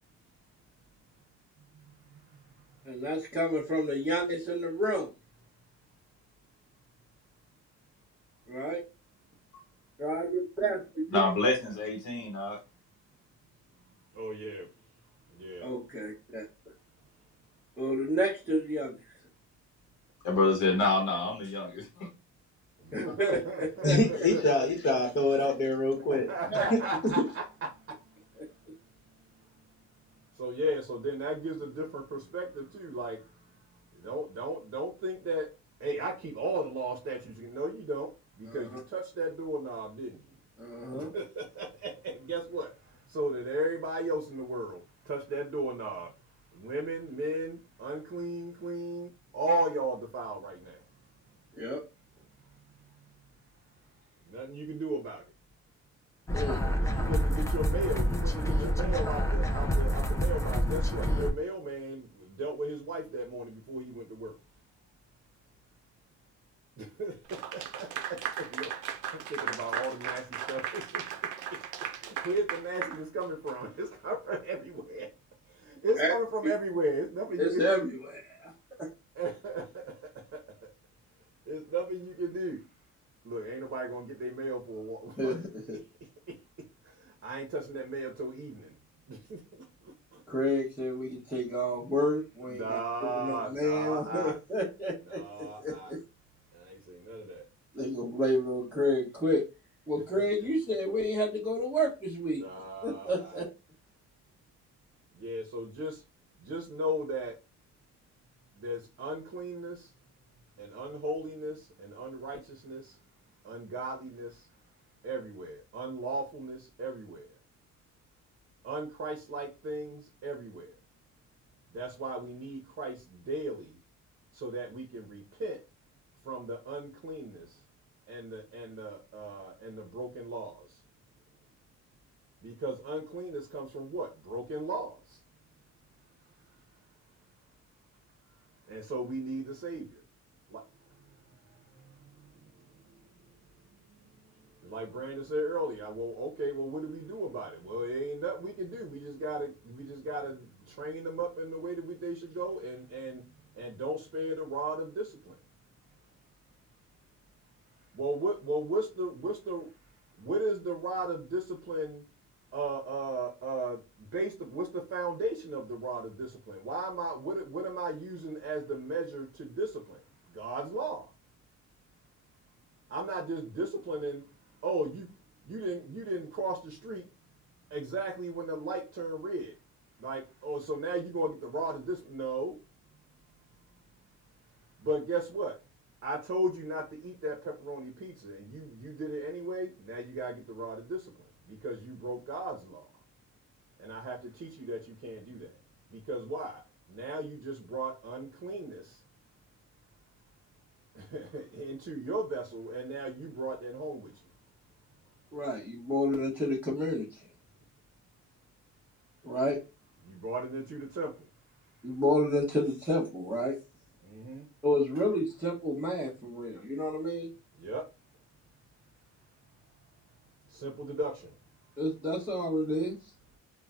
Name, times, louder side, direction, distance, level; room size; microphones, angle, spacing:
voice 1, 2.8-5.1 8.5-8.8 10.0-11.3 15.6-16.5 17.8-18.9 22.9-24.0 26.5-26.7 38.5-38.8 40.6-41.1 51.5-51.8 56.3-56.6 76.0-76.1 77.4-78.5 78.8-78.9 85.2-85.8 90.3-96.0 97.7-99.4 99.9-102.4 102.8-103.4 205.3-207.2 209.2-209.6 211.8-213.6 214.6-217.3 221.8-223.0, equal, 5° right, 0.9 m, -30 dB
voice 2, 11.1-12.6 20.2-22.1, left 2 dB, 75° left, 0.9 m, -27 dB
voice 3, 14.1-14.7 15.3-15.7 22.8-24.7 26.1-27.4 30.3-33.2 34.0-35.5 35.8-38.1 38.4-40.2 41.0-42.7 43.1-46.1 46.5-50.8 54.3-55.2 56.6-64.3 66.8-68.7 69.1-71.0 72.0-75.1 75.5-77.8 79.1-80.7 81.5-82.6 83.2-85.3 87.0-88.7 89.1-89.4 90.1-90.2 92.5-94.3 95.1-95.9 96.5-97.4 100.1-100.2 102.4-103.4 105.1-106.0 106.4-107.3 108.6-109.9 110.6-112.9 113.4-114.5 115.0-117.3 118.6-120.7 121.7-123.8 124.3-125.6 126.2-127.5 128.1-130.8 132.4-135.2 138.7-139.8 140.5-140.6 141.9-142.1 144.6-153.2 153.5-155.4 157.9-159.7 160.2-162.0 162.5-170.0 170.3-171.1 172.9-174.2 174.6-175.1 175.4-177.0 177.7-179.5 180.0-182.5 184.8-185.6 186.0-191.1 191.5-192.9 193.8-195.5 195.9-196.6 196.9-199.0 200.9-204.1 210.0-211.3 214.0-214.5 217.6-217.8 220.5-221.3, right 2 dB, 45° right, 0.8 m, -36 dB
voice 4, 23.8-26.3 26.7-26.8, left 2 dB, 35° left, 1.1 m, -26 dB
sound 1, 56.3-61.3, equal, 10° left, 0.5 m, -28 dB
Clapping / Applause, 67.3-73.6, right 9 dB, 85° right, 0.5 m, -37 dB
3.1 x 2.2 x 2.4 m
cardioid pair, 90°, 30 cm